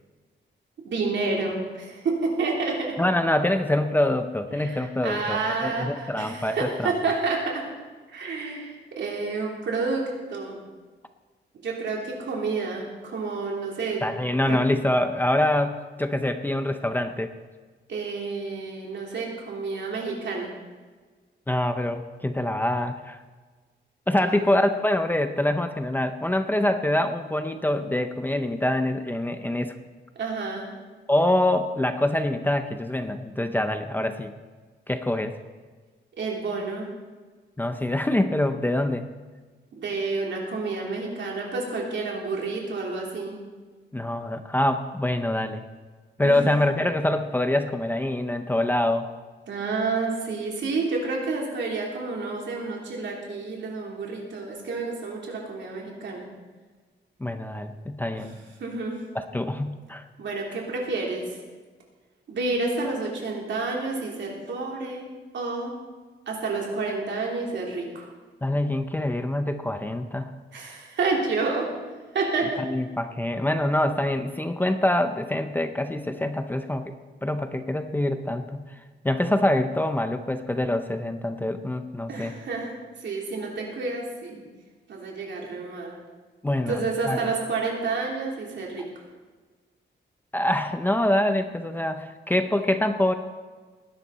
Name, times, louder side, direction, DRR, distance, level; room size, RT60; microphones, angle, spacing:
voice 1, 0.8-3.0 4.5-7.6 8.1-10.0 10.3-10.6 11.5-14.0 14.5-14.6 17.9-20.5 24.2-24.3 30.1-30.7 36.2-36.8 39.7-43.4 46.2-46.5 49.5-56.3 58.1-58.3 58.6-59.0 60.2-61.4 62.3-65.0 65.3-65.7 66.3-68.1 70.5-71.7 72.1-72.6 82.1-82.7 83.0-84.4 84.9-85.9 86.7-88.9, right 3 dB, 75° right, -1 dB, 3.3 m, -29 dB
voice 2, 3.0-6.9 14.0-17.3 21.5-23.2 24.1-29.7 31.1-34.3 34.9-35.4 37.6-39.1 43.9-45.6 46.2-49.1 57.2-58.4 59.1-60.1 68.4-70.3 72.6-76.9 77.2-82.3 86.4-87.2 90.3-93.1, left 1 dB, 10° left, 8 dB, 0.6 m, -25 dB
19.5 x 11.5 x 4.1 m, 1.4 s
wide cardioid pair, 180°, 19 cm